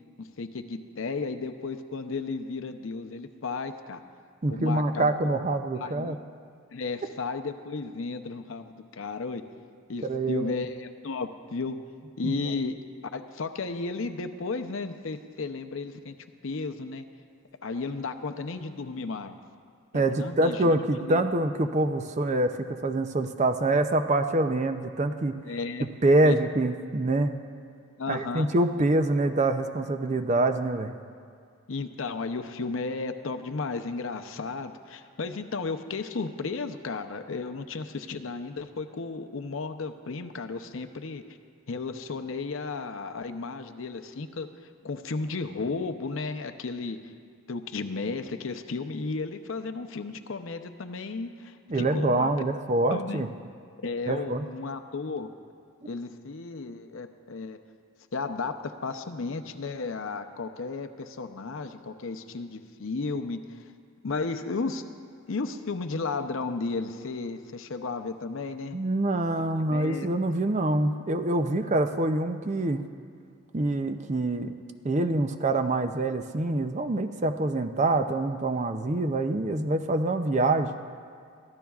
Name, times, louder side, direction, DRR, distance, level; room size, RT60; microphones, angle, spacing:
voice 1, 0.2-4.0 4.5-5.1 5.8-6.2 6.7-9.4 9.9-11.8 12.2-12.8 13.1-16.2 16.4-17.0 17.6-19.4 19.9-20.8 21.0-21.2 25.4-25.9 26.2-26.4 28.0-28.5 31.7-41.2 41.7-44.5 44.8-47.0 47.5-52.3 52.9-53.2 53.8-55.3 55.8-57.6 58.1-63.6 64.0-64.8 65.3-68.8 69.7-70.1, left 4 dB, 65° left, 8 dB, 0.6 m, -34 dB
voice 2, 4.4-6.2 10.0-10.5 12.2-12.4 19.9-25.4 26.0-27.3 28.1-30.9 51.7-53.3 54.1-54.5 68.7-72.8 73.5-74.5 74.8-80.7, right 2 dB, 35° right, 8 dB, 0.5 m, -25 dB
22.5 x 13.5 x 2.4 m, 2.2 s
head